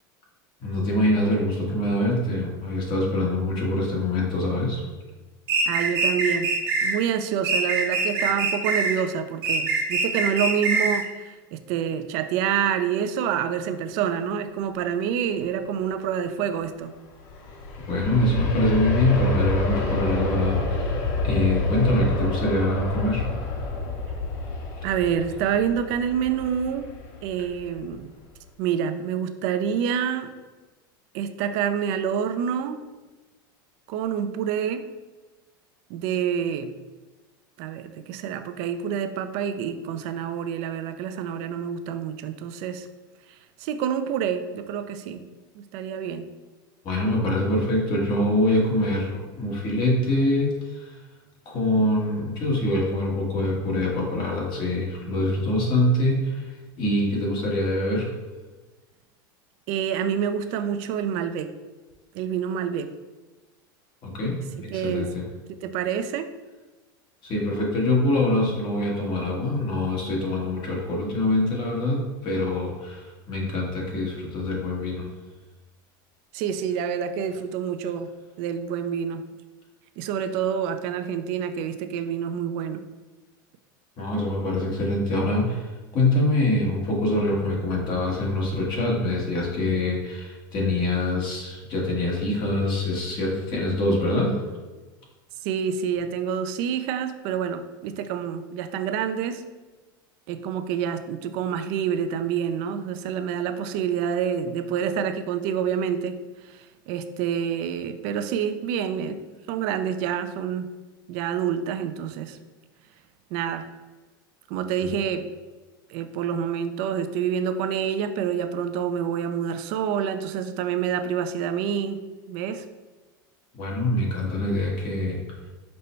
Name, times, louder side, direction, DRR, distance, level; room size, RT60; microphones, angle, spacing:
voice 1, 0.6-4.8 17.9-23.3 46.8-50.9 51.4-58.1 64.0-65.2 67.2-75.1 84.0-85.7 85.9-94.4 114.8-114.9 123.5-125.2, left 1 dB, 45° left, -3 dB, 1.5 m, -24 dB
sound 1, 5.5-6.9 7.4-9.0 9.4-11.0, right 3 dB, 85° right, 1.1 m, -24 dB
voice 2, 5.7-6.5 6.8-16.9 24.8-26.9 27.2-28.1 28.6-30.3 31.1-32.8 33.9-34.9 35.9-36.8 37.6-42.9 43.6-45.3 45.5-46.3 59.7-61.5 62.1-62.9 64.7-65.1 65.5-66.3 76.3-78.1 78.4-79.2 80.0-82.8 95.4-99.4 100.3-110.7 111.1-112.4 113.3-113.7 114.5-115.3 115.9-122.0 122.3-122.6, right 8 dB, 60° right, 9 dB, 0.4 m, -27 dB
Aircraft, 17.1-27.9 28.4-28.5, left 3 dB, 60° left, 0.9 m, -28 dB
5.2 x 2.2 x 4.3 m, 1.2 s
supercardioid pair, 120°, 12 cm